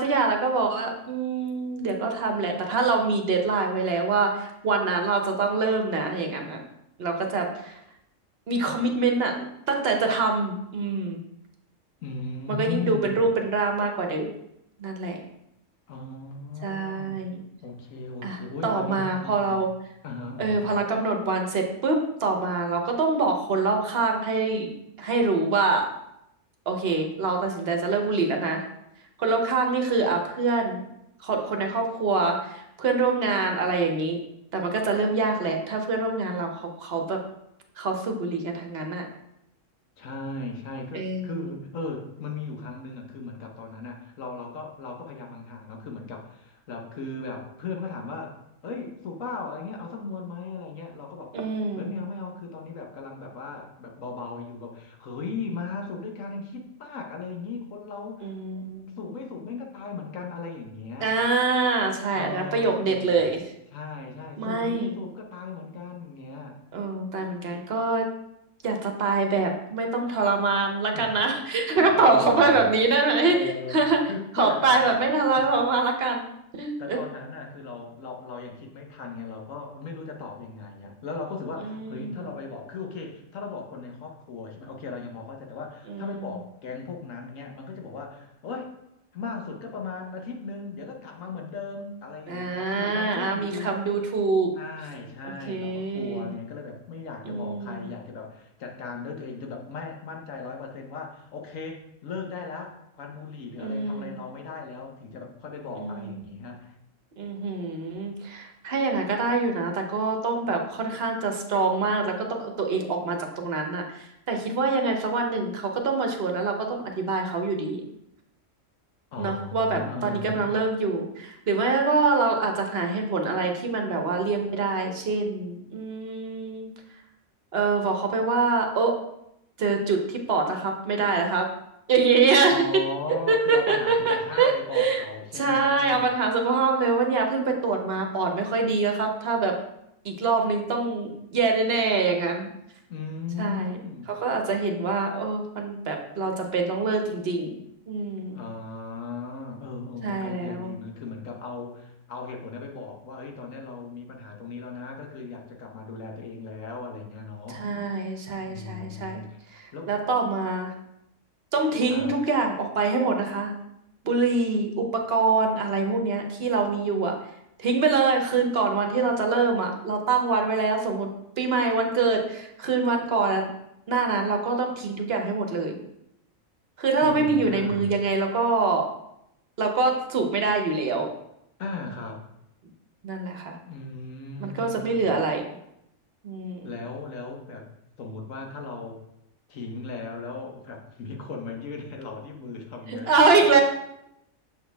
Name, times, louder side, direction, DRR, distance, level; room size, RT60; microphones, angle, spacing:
voice 1, 0.0-6.6 7.0-7.8 8.5-9.4 9.7-11.2 12.5-14.3 14.8-15.2 16.6-17.4 18.2-19.7 20.4-24.7 25.0-25.9 26.7-28.6 29.2-30.8 31.2-34.2 34.5-37.2 37.8-39.1 40.9-41.5 51.3-51.9 58.2-58.9 61.0-63.4 64.4-64.9 66.7-68.1 68.6-74.0 74.4-76.2 76.6-77.0 81.6-82.2 85.9-86.4 92.3-94.5 95.5-96.3 97.3-97.9 103.6-104.2 105.8-106.2 107.2-117.8 119.2-126.7 127.5-128.9 129.6-131.5 131.9-132.6 133.3-135.0 135.3-139.5 140.0-142.5 143.4-143.8 144.2-147.5 147.9-148.4 150.0-150.8 157.5-159.2 159.5-160.8 161.5-163.5 164.0-167.2 167.6-171.1 171.4-173.5 173.9-175.8 176.8-178.9 179.6-181.1 183.0-183.6 184.4-185.4 186.2-186.7 192.9-193.6, right 4 dB, 55° right, 3 dB, 1.0 m, -25 dB
voice 2, 12.0-13.2 15.9-17.2 17.6-19.6 20.0-20.7 40.0-48.4 48.6-51.3 51.7-58.3 58.6-61.1 62.1-63.2 63.7-66.6 67.5-67.7 70.9-71.1 71.7-72.8 73.3-74.9 75.4-75.6 76.8-88.7 89.1-93.8 94.5-106.7 119.1-120.5 123.8-123.9 132.5-136.0 142.9-144.1 148.3-157.6 158.4-159.4 159.7-159.9 161.9-162.1 177.0-178.0 181.6-182.2 183.6-185.1 186.6-187.6 188.0-189.0 189.5-193.6, left 4 dB, 80° left, 2 dB, 1.4 m, -37 dB
7.0 x 4.5 x 3.4 m, 0.81 s
omnidirectional pair, 1.4 m